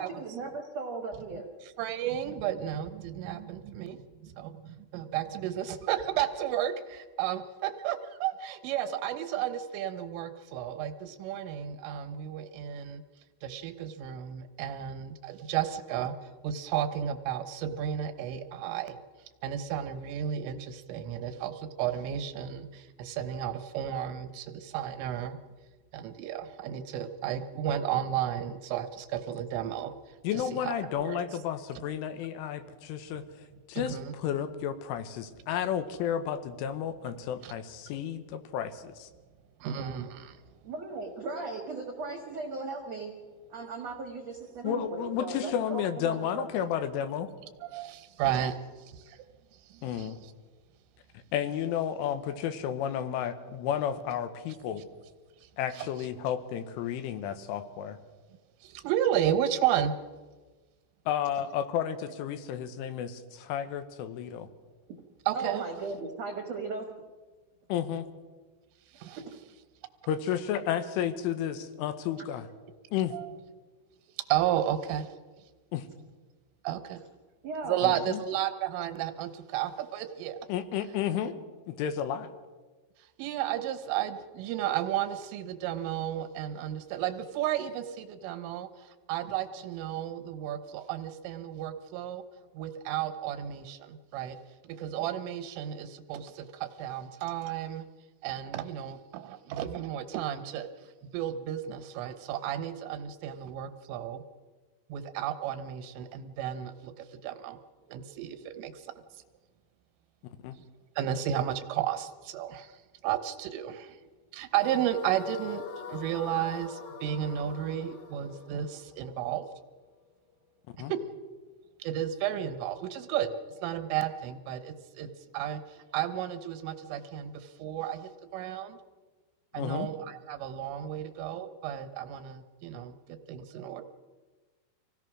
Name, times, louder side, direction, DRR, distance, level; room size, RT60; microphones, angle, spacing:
voice 1, 0.0-1.5 40.6-43.1 43.5-46.5 64.9-65.0 65.3-66.9 69.2-69.3 77.4-77.8, right 3 dB, 55° right, 3 dB, 1.9 m, -37 dB
voice 2, 1.6-13.0 13.4-16.1 16.4-19.0 19.4-25.4 25.9-29.9 30.3-31.2 33.8-34.1 37.4-37.5 39.6-40.4 47.7-48.6 48.8-49.2 49.7-50.1 55.8-55.9 58.6-59.9 65.3-65.6 68.9-69.2 73.1-73.3 74.3-75.1 76.7-77.0 77.7-80.4 83.2-92.2 92.6-94.4 94.7-97.9 98.2-100.7 101.1-104.2 104.9-106.9 107.2-107.6 107.9-108.8 111.0-112.7 113.0-114.0 114.3-119.5 120.9-121.0 121.8-123.3 123.6-128.8 129.5-133.8, right 10 dB, 80° right, 9 dB, 3.5 m, -33 dB
voice 3, 30.2-33.2 33.7-39.1 44.6-47.3 49.8-50.2 51.3-54.8 55.6-58.0 61.1-64.5 67.7-68.1 70.1-72.5 72.9-73.2 75.7-75.9 77.8-78.2 80.5-81.3 81.7-82.3 110.2-110.6 120.8-120.9 129.5-129.9, left 9 dB, 85° left, 10 dB, 3.5 m, -32 dB
sound 1, 114.6-119.8, left 5 dB, 60° left, 3.3 m, -44 dB
25.5 x 17.0 x 6.1 m, 1.3 s
omnidirectional pair, 5.8 m